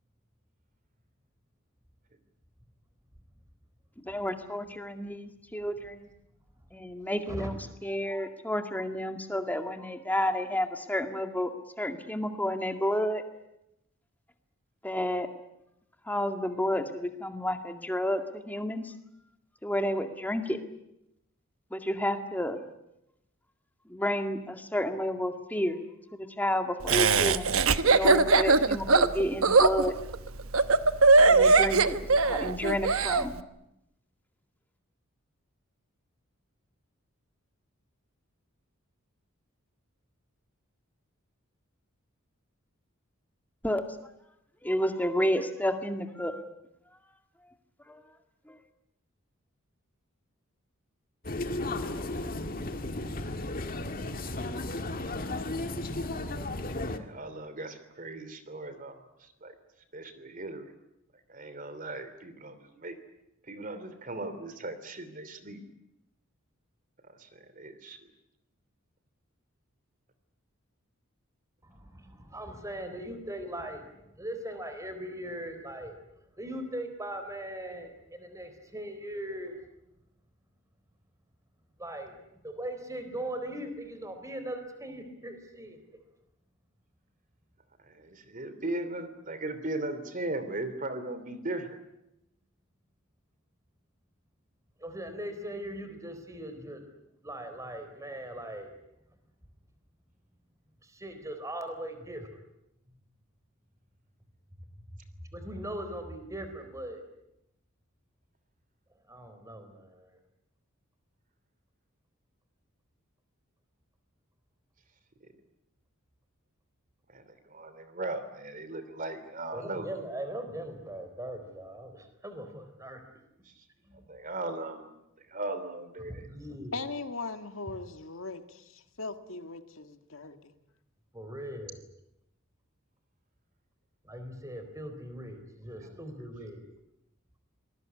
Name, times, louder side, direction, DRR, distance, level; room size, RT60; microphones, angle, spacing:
voice 1, 4.0-6.1 6.7-11.5 11.8-13.2 14.8-15.3 16.1-18.9 19.6-20.6 21.7-22.6 23.9-25.8 26.1-27.5 27.8-29.9 31.3-32.0 32.2-33.4 43.6-43.8 44.6-46.4 47.9-48.0 48.5-48.6, left 1 dB, 10° left, 6 dB, 2.1 m, -30 dB
Laughter, 26.9-33.2, right 3 dB, 80° right, 1.1 m, -21 dB
sound 1, 51.2-57.0, left 2 dB, 45° left, 1.9 m, -34 dB
voice 2, 56.9-59.5 59.9-60.7 61.3-63.0 63.5-65.6 67.2-68.0 87.8-91.8 117.1-119.9 123.5-123.6 124.1-124.9 125.3-126.2 135.8-135.9, right 2 dB, 40° right, 12 dB, 3.0 m, -38 dB
voice 3, 71.6-73.9 74.1-76.0 76.4-79.6 81.8-82.2 82.4-85.8 94.8-96.8 97.2-98.7 100.8-102.4 105.3-107.0 109.1-110.2 119.5-123.0 123.8-124.0 126.0-126.8 131.1-131.8 134.0-136.6, right 1 dB, 15° right, 8 dB, 4.0 m, -40 dB
voice 4, 126.7-130.5, left 3 dB, 70° left, 8 dB, 1.9 m, -39 dB
26.0 x 20.5 x 9.7 m, 0.84 s
head